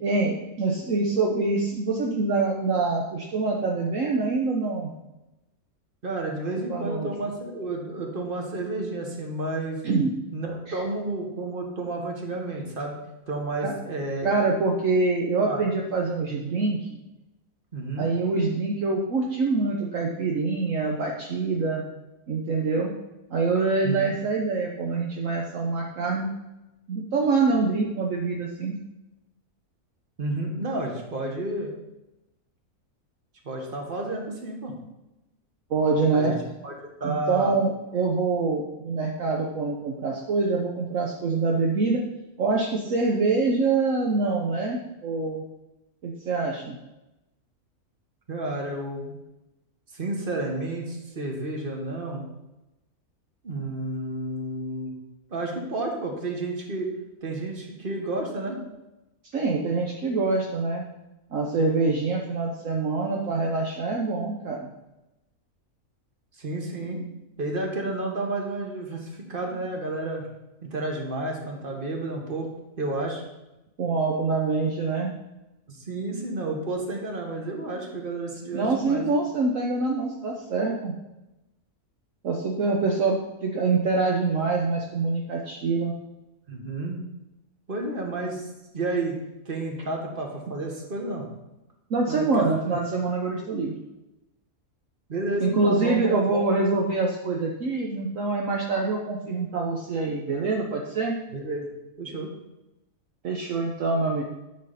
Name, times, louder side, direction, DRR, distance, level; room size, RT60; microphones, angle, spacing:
voice 1, 0.0-4.9 6.7-7.1 9.8-10.1 10.7-10.8 13.6-13.7 14.2-17.0 18.0-21.8 22.3-22.9 23.3-26.3 26.9-28.8 35.7-36.3 37.0-42.0 42.4-45.4 46.0-46.8 59.3-60.8 61.3-64.7 73.8-75.1 78.5-80.9 82.2-85.9 91.9-93.8 95.4-101.2 103.2-104.2, right 3 dB, 60° right, 0 dB, 1.3 m, -25 dB
voice 2, 6.0-9.8 10.3-13.0 13.3-14.3 15.4-15.6 17.7-18.1 23.8-24.1 30.2-31.7 33.5-34.8 36.1-36.3 36.6-37.6 48.3-49.2 49.9-52.3 53.4-54.9 55.3-56.9 57.2-58.6 66.4-67.0 67.4-70.2 70.6-73.2 75.7-79.2 86.5-87.0 87.7-88.5 88.7-89.2 89.5-91.2 92.1-92.8 95.1-96.5 101.3-101.7 102.0-102.3, right 2 dB, 35° right, 1 dB, 1.8 m, -31 dB
11.0 x 6.5 x 4.2 m, 0.97 s
omnidirectional pair, 1.6 m